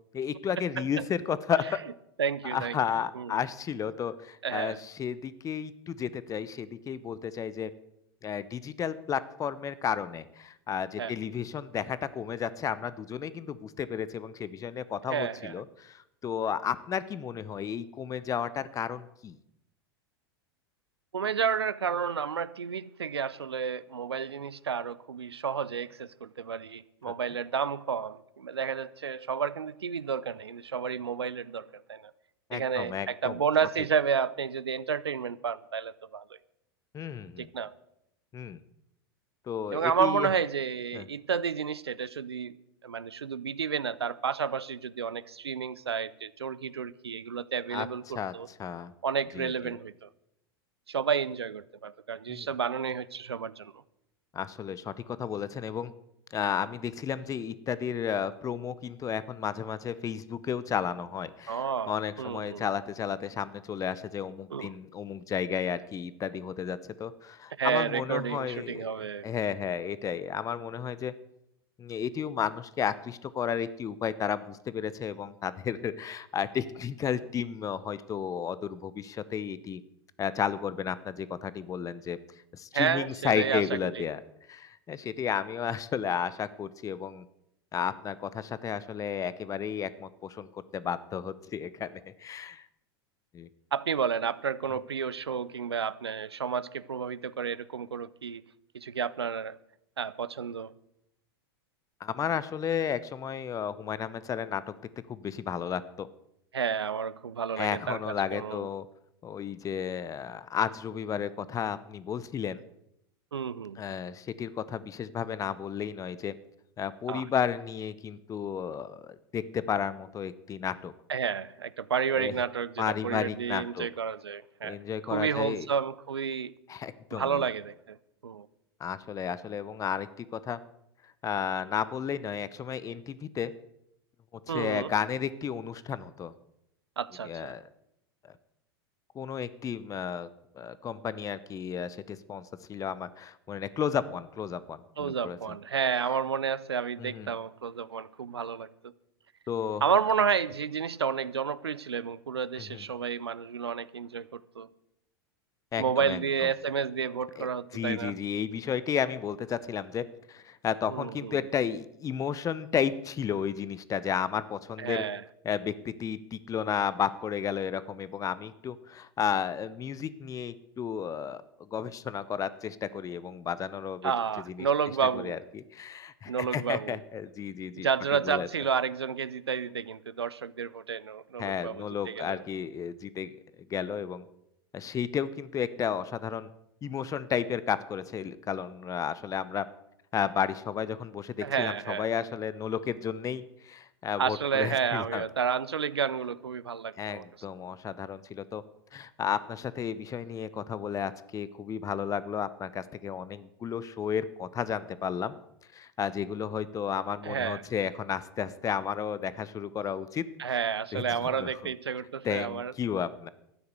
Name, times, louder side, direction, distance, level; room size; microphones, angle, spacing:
voice 1, 0.1-1.8 2.5-7.7 8.2-19.4 32.5-33.4 36.9-37.5 38.3-38.6 39.5-40.3 40.9-41.1 47.7-47.9 48.1-48.9 49.3-49.7 52.3-52.5 54.3-55.9 56.3-61.6 61.9-71.1 71.8-79.8 80.2-82.2 82.5-84.2 84.5-87.3 87.7-91.9 92.2-92.6 93.3-93.5 102.0-104.7 105.1-106.1 107.6-108.9 109.2-112.6 113.8-116.3 116.8-120.9 122.2-122.3 122.8-123.9 124.6-125.7 126.7-127.5 128.8-130.6 131.2-133.5 134.5-136.3 137.2-137.6 139.1-140.3 140.5-145.6 147.0-147.3 149.5-149.8 152.6-152.8 155.7-156.2 157.4-157.5 157.7-165.0 165.4-174.1 174.5-174.7 175.1-177.9 178.2-178.5 181.4-183.3 183.7-184.2 184.7-186.5 186.8-189.7 190.1-195.2 197.0-198.6 198.9-205.3 205.7-210.3 210.9-211.5 212.2-213.3, left 8 dB, 25° left, 0.8 m, -33 dB
voice 2, 2.2-2.8 3.1-3.4 4.4-4.8 11.0-11.1 15.1-15.6 21.1-32.1 32.5-36.2 37.4-37.7 39.7-42.6 42.8-48.5 49.0-50.1 50.9-53.7 61.5-62.6 64.5-64.7 67.6-69.3 82.7-84.0 93.7-98.4 98.7-99.6 100.0-100.7 106.5-108.7 113.3-113.8 117.1-117.2 121.1-124.8 125.0-126.5 127.1-128.0 128.2-128.5 134.5-134.9 137.0-137.5 145.0-148.9 149.8-154.7 155.8-158.1 160.9-161.5 164.8-165.2 174.0-175.3 176.3-177.0 177.8-182.4 191.4-192.1 194.2-197.3 207.2-207.6 210.4-212.7, right 7 dB, 80° right, 0.6 m, -31 dB
12.5 x 9.7 x 7.9 m
figure-of-eight pair, 90°, 13 cm